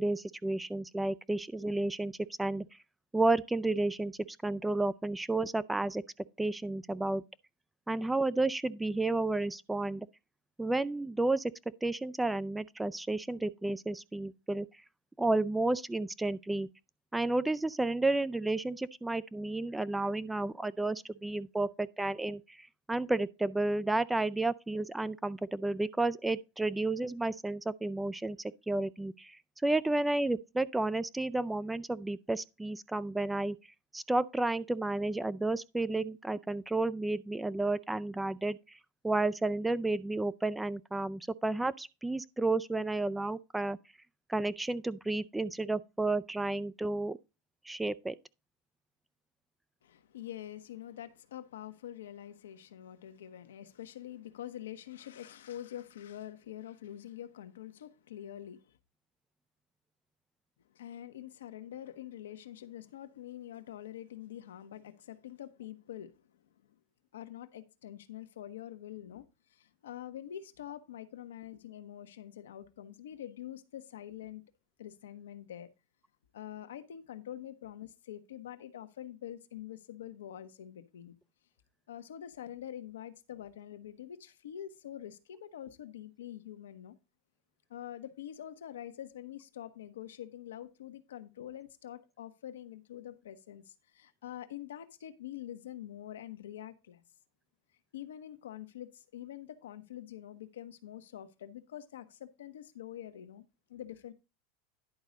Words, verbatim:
workplace situations like re- relationships and work in relationships. Control often shows up as expectations about and how others should behave or respond. When those expectations are unmet, frustration replaces people almost instantly. I notice the surrender in relationships might mean allowing our others to be imperfect and in unpredictable. That idea feels uncomfortable because it reduces my sense of emotion security. So yet when I reflect honesty, the moments of deepest peace come when I stop trying to manage others' feeling. I control made me alert and guarded, while surrender made me open and calm. So perhaps peace grows when I allow uh, connection to breathe instead of uh, trying to shape it. Yes, you know, that's a powerful realization what you're given, especially because relationship expose your fear fear of losing your control so clearly. And in surrender in relationship does not mean you're tolerating the harm, but accepting the people are not extensional for your will, no. Uh, when we stop micromanaging emotions and outcomes, we reduce the silent resentment there. uh, I think control may promise safety, but it often builds invisible walls in between. Uh, so the surrender invites the vulnerability, which feels so risky but also deeply human, no. Uh, the peace also arises when we stop negotiating love through the control and start offering it through the presence. Uh, in that state, we listen more and react less. Even in conflicts, even the conflicts, you know, becomes more softer because the acceptance is lower, you know, in the different.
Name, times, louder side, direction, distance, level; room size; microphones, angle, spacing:
voice 1, 0.0-2.1 2.4-2.6 3.1-4.1 4.4-6.0 6.4-7.2 7.9-10.1 10.6-11.5 11.8-14.7 15.2-16.7 17.1-29.4 29.6-33.6 33.9-38.6 39.0-43.8 44.3-47.2 47.7-48.2, right 2 dB, 10° right, 0.4 m, -31 dB
voice 2, 49.8-58.8 60.7-66.8 67.1-74.4 74.8-75.7 76.3-81.1 81.9-86.9 87.7-97.0 97.9-103.4 103.7-104.1, left 11 dB, 85° left, 1.0 m, -46 dB
11.0 x 4.0 x 5.1 m
hypercardioid pair, 105°, 0 cm